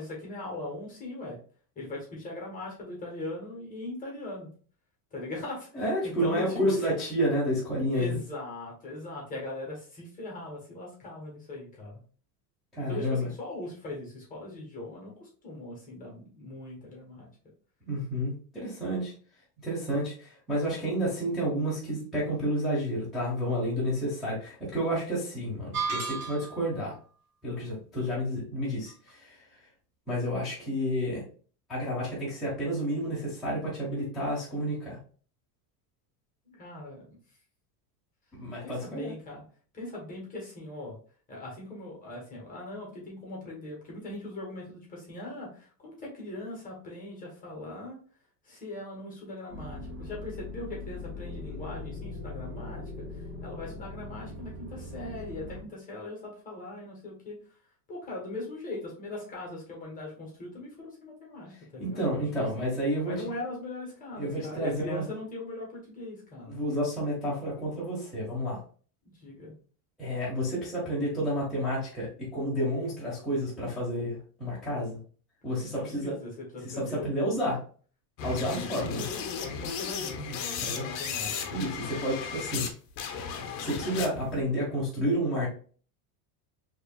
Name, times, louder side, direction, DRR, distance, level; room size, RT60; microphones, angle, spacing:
voice 1, 0.0-1.4 1.7-4.5 5.1-6.7 7.9-12.0 12.8-17.3 36.5-37.1 38.6-39.4 39.7-41.0 41.3-48.0 48.5-52.8 53.4-57.4 57.9-62.2 62.6-62.7 63.0-66.6 69.2-69.5 75.7-77.5 78.2-78.6 79.4-81.4, left 2 dB, 15° left, -2 dB, 1.3 m, -40 dB
voice 2, 5.7-8.2 12.7-13.3 17.8-19.1 19.6-26.9 27.4-29.4 30.1-31.2 31.7-35.0 38.4-39.1 61.8-63.2 64.2-65.0 66.5-68.6 70.0-75.0 75.4-76.1 76.6-77.6 78.2-79.1 80.6-80.9 81.5-82.7 83.6-85.5, equal, ahead, -10 dB, 1.1 m, -30 dB
sound 1, 25.7-26.7, right 5 dB, 65° right, 1.5 m, -32 dB
sound 2, 49.5-55.6, left 2 dB, 40° right, 1.7 m, -40 dB
sound 3, 78.2-82.7 82.9-84.3, left 6 dB, 45° left, 0.7 m, -35 dB
4.7 x 3.0 x 2.3 m, 0.42 s
supercardioid pair, 160°, 49 cm